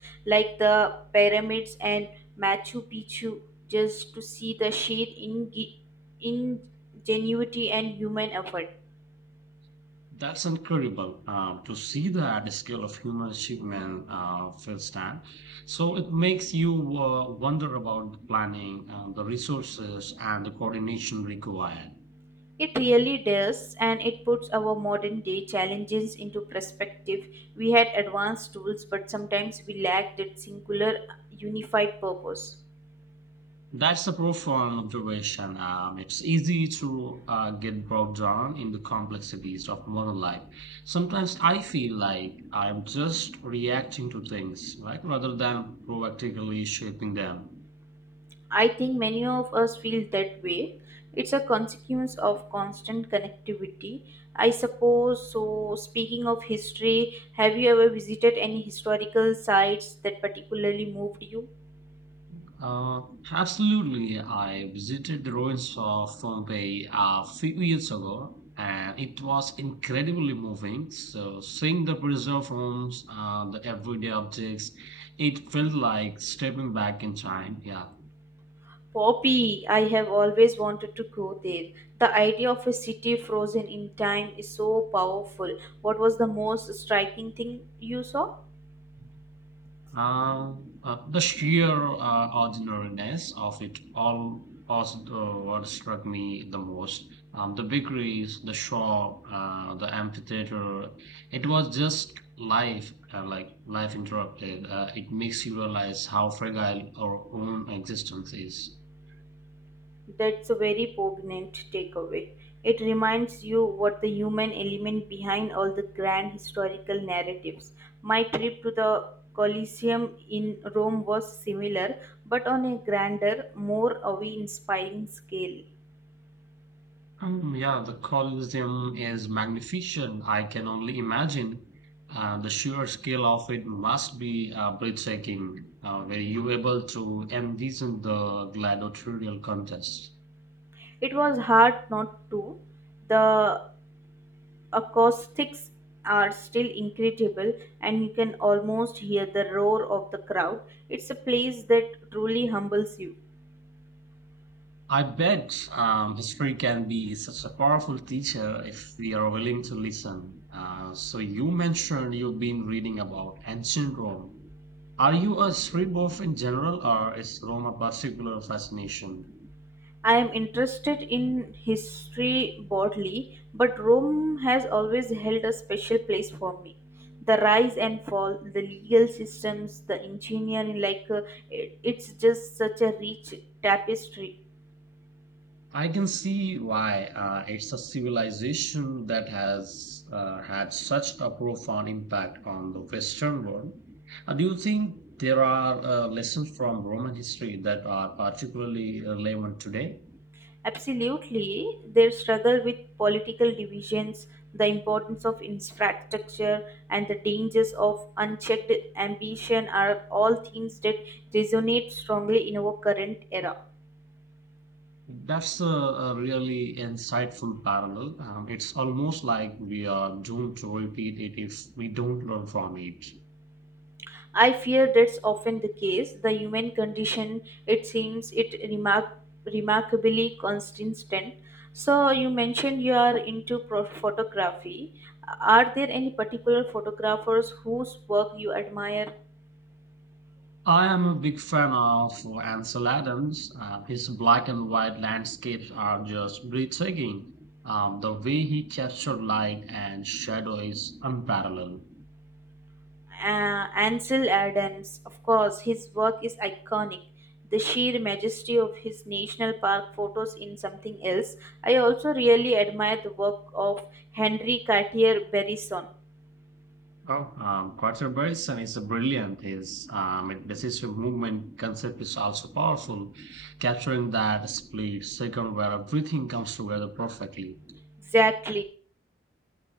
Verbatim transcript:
like the pyramids and Machu Picchu, just to see the sheer inge- ingenuity and human effort. That's incredible uh, to see the scale of human achievement uh, firsthand. So it makes you uh, wonder about the planning, uh, the resources, and the coordination required. It really does, and it puts our modern day challenges into perspective. We had advanced tools, but sometimes we lack that singular, unified purpose. That's a profound observation. Um, it's easy to uh, get bogged down in the complexities of modern life. Sometimes I feel like I'm just reacting to things, right, rather than proactively shaping them. I think many of us feel that way. It's a consequence of constant connectivity, I suppose. So, speaking of history, have you ever visited any historical sites that particularly moved you? Uh, Absolutely. I visited the ruins of Pompeii a few years ago, and it was incredibly moving. So, seeing the preserved homes, uh, the everyday objects, it felt like stepping back in time. Yeah. Poppy, I have always wanted to go there. The idea of a city frozen in time is so powerful. What was the most striking thing you saw? Um, uh, the sheer uh, ordinariness of it all was uh, what struck me the most. Um, the bakeries, the shop, uh, the amphitheater, it was just life, uh, like life interrupted. Uh, it makes you realize how fragile our own existence is. That's a very poignant takeaway. It reminds you what the human element behind all the grand historical narratives. My trip to the Colosseum in Rome was similar, but on a grander, more awe-inspiring scale. Um, yeah, the Colosseum is magnificent. I can only imagine. Uh, the sheer scale of it must be uh, breathtaking. Uh, were you able to envision the gladiatorial contest? It was hard not to. The acoustics are still incredible, and you can almost hear the roar of the crowd. It's a place that truly humbles you. I bet um, history can be such a powerful teacher if we are willing to listen. Uh, so you mentioned you've been reading about ancient Rome. Are you a history buff in general, or is Rome a particular fascination? I am interested in history broadly, but Rome has always held a special place for me. The rise and fall, the legal systems, the engineering, like uh, it, it's just such a rich tapestry. I can see why uh, it's a civilization that has uh, had such a profound impact on the Western world. Uh, do you think there are uh, lessons from Roman history that are particularly relevant today? Absolutely, their struggle with political divisions, the importance of infrastructure, and the dangers of unchecked ambition are all themes that resonate strongly in our current era. That's a, a really insightful parallel. Um, it's almost like we are doomed to repeat it if we don't learn from it. I fear that's often the case. The human condition, it seems, it remark- remarkably consistent. So you mentioned you are into pro- photography. Are there any particular photographers whose work you admire? I am a big fan of Ansel Adams. Uh, his black and white landscapes are just breathtaking. Um, the way he captured light and shadow is unparalleled. Uh, Ansel Adams, of course, his work is iconic. The sheer majesty of his national park photos in something else. I also really admire the work of Henry Cartier-Bresson. Oh, um, Carter Bryson is a brilliant. His um, decisive movement concept is also powerful, capturing that split second where everything comes together perfectly. Exactly.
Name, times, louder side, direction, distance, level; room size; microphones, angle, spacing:
voice 1, 0.3-2.1 2.4-2.6 2.9-3.4 3.7-4.0 4.4-5.7 6.2-6.6 7.1-8.6 22.7-23.5 23.8-26.3 26.5-26.6 27.1-27.2 27.6-28.7 29.1-30.0 30.5-31.0 31.4-32.4 48.5-50.7 51.3-53.6 53.8-54.0 54.4-54.5 54.8-57.1 57.4-59.8 60.5-61.4 78.9-80.8 81.2-81.6 82.0-84.3 84.6-85.5 85.8-86.6 86.9-88.3 110.2-111.5 111.7-112.2 112.6-115.7 116.0-116.3 116.6-117.3 118.0-118.5 118.8-119.0 119.4-121.2 121.5-121.9 122.3-125.1 125.3-125.5 141.1-142.1 142.3-142.5 143.1-143.6 144.7-145.1 145.4-145.5 146.0-147.5 147.8-150.0 150.3-150.5 151.3-151.8 152.1-153.1 170.0-171.8 172.2-173.2 173.6-176.7 177.3-179.1 179.4-181.2 181.5-181.9 182.2-183.1 183.6-184.3 200.9-202.7 203.0-204.1 204.6-205.9 206.4-206.6 206.9-210.9 211.3-213.5 224.3-227.4 227.7-229.0 229.5-231.2 231.9-234.9 235.4-236.1 236.5-236.6 237.0-239.0 253.2-254.8 255.3-256.1 256.4-257.0 257.5-258.7 259.1-261.2 261.7-263.7 264.2-265.8 278.1-278.6, right 1 dB, 15° right, 0.9 m, -25 dB
voice 2, 10.1-21.9 33.7-47.5 62.3-68.3 68.6-77.9 89.9-94.4 94.7-97.0 97.3-102.1 102.4-108.7 127.2-131.6 132.1-140.1 154.9-164.3 165.0-169.3 185.7-193.8 194.1-200.0 215.1-223.1 240.7-247.2 247.6-251.8 267.0-277.6, right 4 dB, 70° right, 0.7 m, -29 dB
16.5 x 12.5 x 2.6 m
head